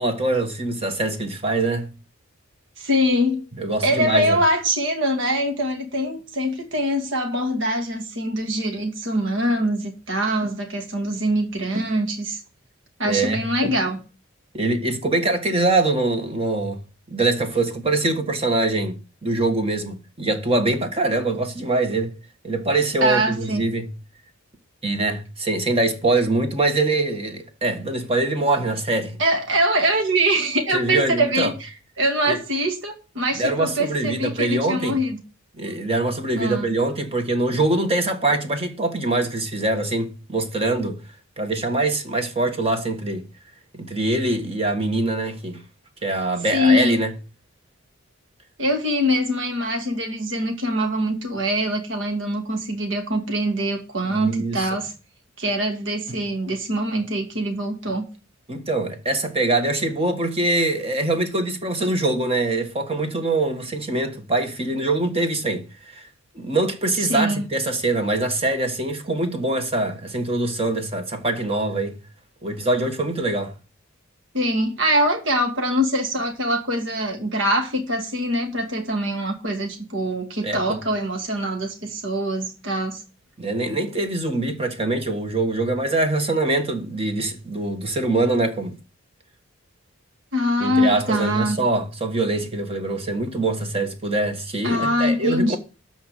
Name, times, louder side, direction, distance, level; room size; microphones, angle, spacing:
voice 1, 0.0-1.9 3.6-4.4 13.0-13.4 14.5-16.8 17.1-22.1 22.4-23.9 24.8-29.2 30.7-31.5 32.3-32.4 33.3-35.0 35.6-41.0 41.4-43.2 43.7-45.6 46.0-47.1 54.0-54.7 58.5-66.0 66.3-72.0 72.4-73.5 80.4-80.8 83.4-88.7 90.6-95.6, right 2 dB, 30° right, 1.5 m, -23 dB
voice 2, 2.8-3.5 3.8-12.4 13.0-14.0 23.0-23.6 29.2-31.7 32.0-35.2 36.4-36.7 46.5-47.0 48.6-54.9 55.4-58.0 67.1-67.4 74.3-83.0 90.3-91.6 94.6-95.6, equal, 60° right, 2.4 m, -23 dB
12.5 x 4.4 x 8.3 m
head